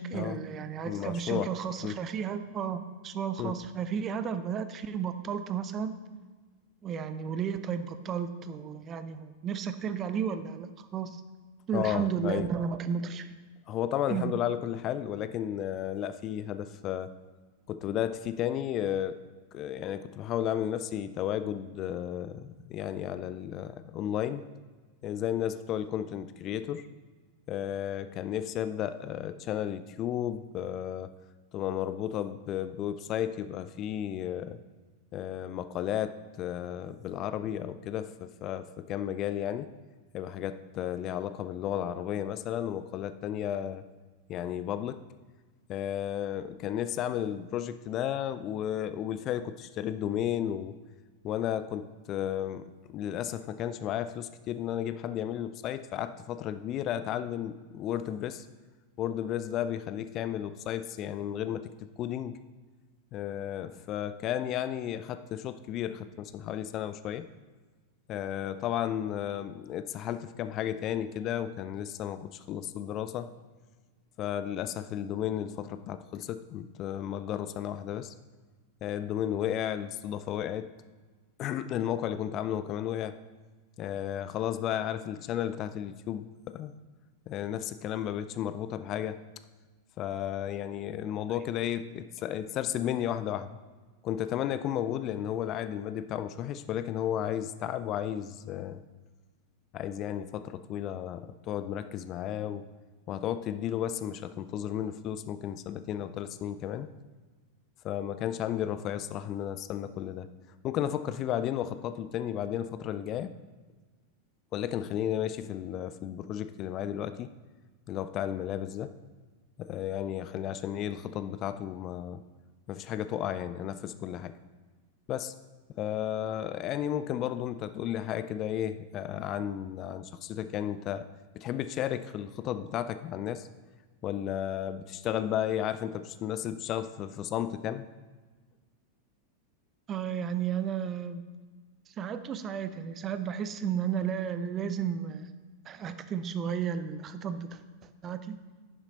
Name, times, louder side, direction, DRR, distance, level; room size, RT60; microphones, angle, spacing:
voice 1, 0.0-5.9 6.8-11.2 11.7-13.3 14.1-14.3 139.9-141.2 141.9-145.3 145.7-147.6 148.0-148.4, right 7 dB, 30° right, 11 dB, 0.6 m, -33 dB
voice 2, 0.8-1.5 1.8-1.9 3.4-3.6 11.7-12.5 13.7-17.1 17.7-19.2 19.5-24.4 25.0-26.9 27.5-31.1 31.5-34.6 35.1-39.7 40.1-43.8 44.3-45.0 45.7-50.8 51.2-58.5 59.0-61.7 62.0-62.4 63.1-67.3 68.1-73.3 74.2-78.1 78.8-80.7 81.4-83.2 83.8-86.7 87.3-89.2 90.0-93.6 94.0-98.8 99.7-102.7 103.1-106.9 107.8-110.3 110.6-113.3 114.5-117.3 117.9-118.9 119.6-122.2 122.7-124.3 125.1-125.3 125.8-131.1 131.4-133.5 134.0-137.9, left 10 dB, 35° left, 12 dB, 0.4 m, -33 dB
10.5 x 7.2 x 4.0 m, 1.4 s
figure-of-eight pair, 90°, 0 cm